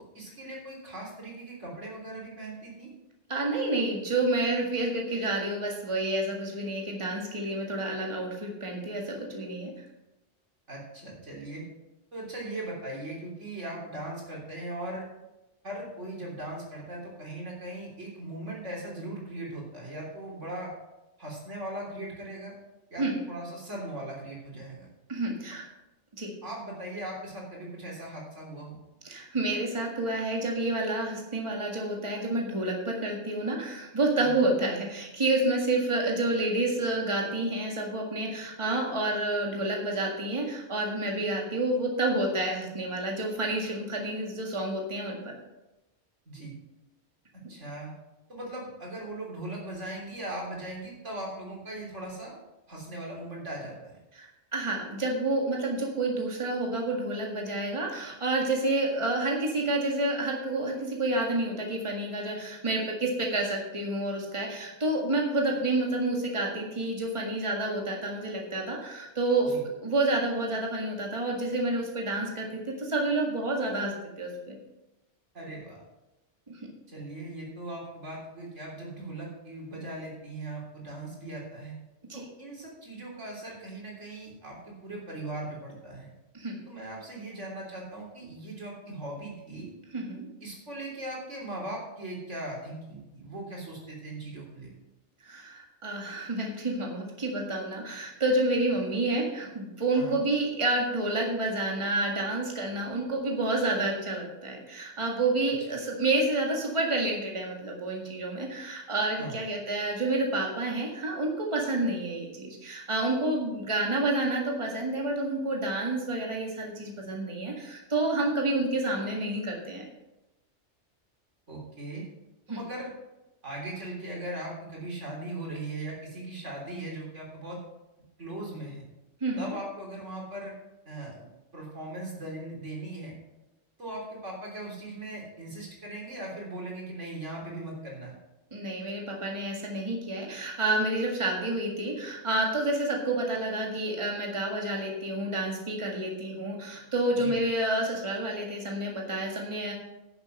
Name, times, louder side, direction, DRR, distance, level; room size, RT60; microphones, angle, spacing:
voice 1, 0.0-2.9 10.7-11.6 12.1-15.1 15.6-20.7 21.2-22.5 22.9-24.9 26.4-28.8 34.2-34.5 46.3-46.5 47.5-47.9 48.3-52.4 52.7-54.0 69.4-69.6 75.3-75.8 76.9-81.7 82.1-86.1 86.7-89.7 90.4-94.7 99.9-100.2 109.2-109.4 121.5-122.0 122.5-122.9 123.4-127.6 128.2-128.8 129.4-130.5 130.9-131.3 131.5-133.2 133.8-138.1 147.1-147.4, right 1 dB, 85° right, -2 dB, 3.8 m, -39 dB
voice 2, 3.3-9.9 23.0-23.1 25.1-25.6 26.2-26.3 29.0-45.4 54.2-69.5 69.8-73.9 74.2-74.6 82.1-82.3 86.3-86.6 89.9-90.3 95.2-119.8 122.5-122.6 129.2-129.5 138.5-149.7, right 2 dB, 25° right, -1 dB, 1.9 m, -29 dB
11.0 x 7.1 x 6.4 m, 0.98 s
omnidirectional pair, 1.2 m